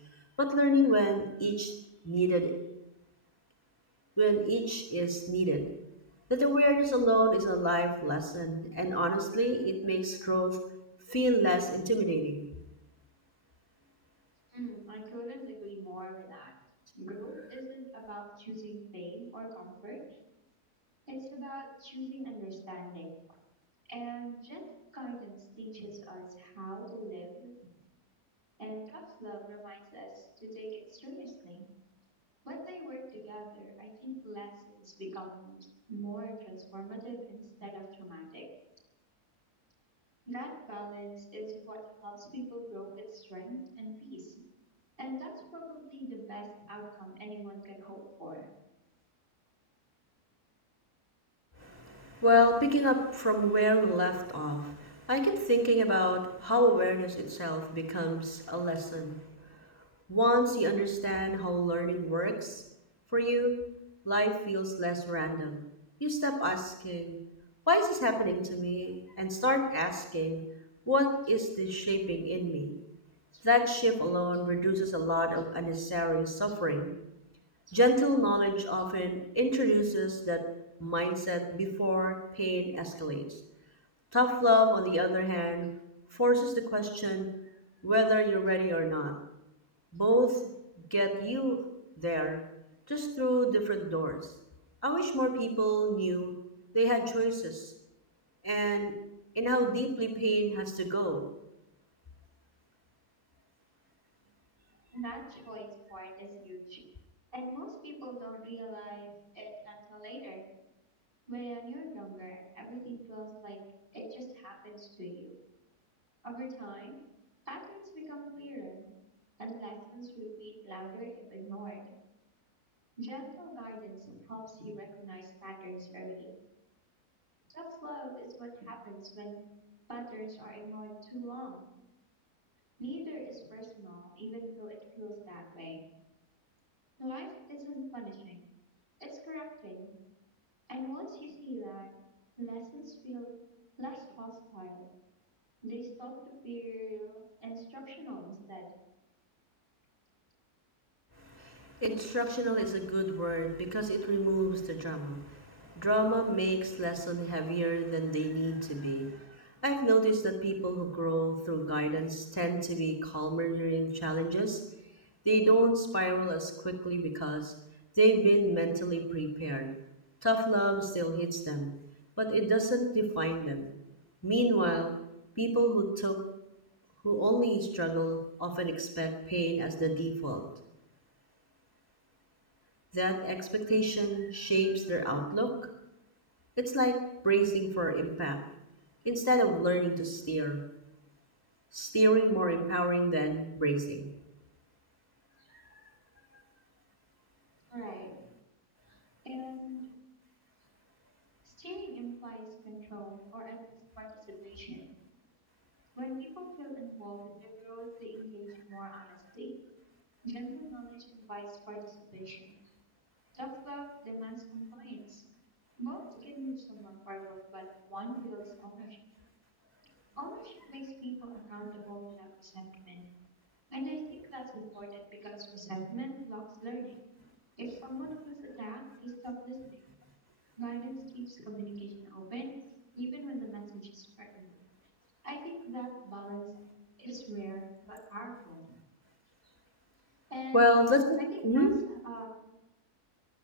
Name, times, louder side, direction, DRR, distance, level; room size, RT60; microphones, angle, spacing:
voice 1, 0.4-1.7 2.0-2.5 4.2-5.7 6.3-10.6 11.1-12.4 51.6-59.2 59.5-59.6 60.1-62.6 63.1-63.5 64.0-65.6 66.0-67.2 67.7-70.4 70.9-72.7 73.4-76.9 77.7-80.4 80.8-83.4 84.1-85.7 86.1-87.3 87.8-89.1 89.9-90.4 90.9-91.6 92.0-92.4 92.9-94.3 94.8-96.3 96.7-97.7 98.4-98.9 99.3-101.2 151.3-164.6 165.2-167.5 168.0-169.7 170.2-171.7 172.2-173.7 174.2-174.9 175.4-176.2 177.0-180.4 182.9-185.7 186.6-187.0 187.2-188.4 189.0-190.6 191.7-194.1 240.5-241.2 241.4-241.7, right 1 dB, 15° left, 2 dB, 2.2 m, -28 dB
voice 2, 14.5-16.5 16.9-20.2 21.1-23.2 23.9-24.6 24.9-27.5 28.6-31.6 32.4-38.4 40.3-44.3 45.0-48.5 104.9-106.8 107.3-110.4 111.3-113.6 113.9-115.3 116.2-117.0 117.5-118.9 119.4-121.8 123.0-126.4 127.5-129.4 129.9-131.6 132.8-135.8 137.0-138.3 139.0-139.9 140.7-141.9 142.4-143.3 143.8-144.8 145.6-148.7 197.7-198.1 198.9-199.9 201.4-204.1 204.4-204.9 205.9-209.6 210.2-212.6 213.3-215.2 215.8-219.0 220.1-223.0 223.7-226.9 227.6-229.8 230.6-232.5 232.9-234.5 235.2-236.5 237.0-238.6 240.3-240.9 241.2-242.3, right 1 dB, 35° right, 0 dB, 7.9 m, -43 dB
24.0 x 12.5 x 9.5 m, 0.91 s
omnidirectional pair, 1.6 m